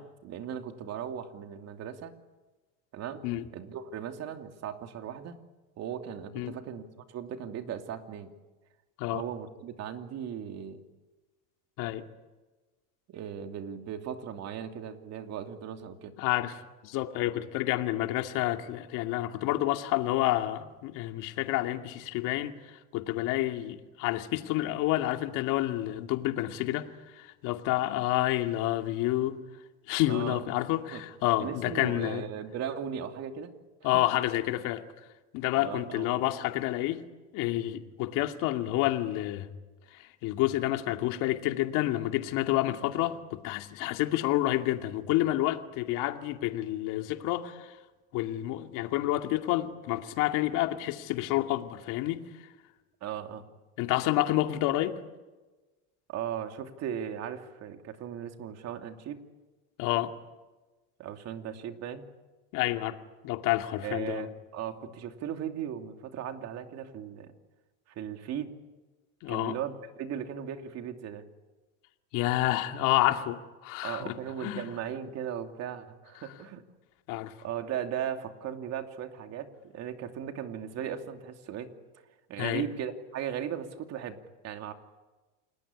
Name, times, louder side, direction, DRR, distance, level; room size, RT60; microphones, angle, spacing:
voice 1, 0.0-2.1 2.9-3.2 3.5-5.4 5.8-8.3 9.1-10.8 13.1-16.2 30.1-30.4 30.9-31.0 31.4-33.5 35.6-36.2 53.0-53.4 56.1-59.2 61.0-62.0 63.8-67.3 67.9-68.5 69.3-71.2 73.8-76.6 77.4-81.7 82.0-84.7, right 9 dB, 45° right, 6 dB, 2.7 m, -37 dB
voice 2, 16.2-16.6 16.8-22.5 22.9-26.9 27.2-29.4 29.9-32.2 33.8-34.8 35.3-37.0 37.3-39.5 39.9-47.7 48.1-52.2 53.8-55.0 59.8-60.1 62.5-63.0 63.2-64.3 69.2-69.6 72.1-74.1 74.4-74.6 77.1-77.3 82.4-82.6, left 15 dB, 60° left, 6 dB, 2.4 m, -29 dB
28.5 x 20.0 x 9.8 m, 1.2 s
supercardioid pair, 125°, 35 cm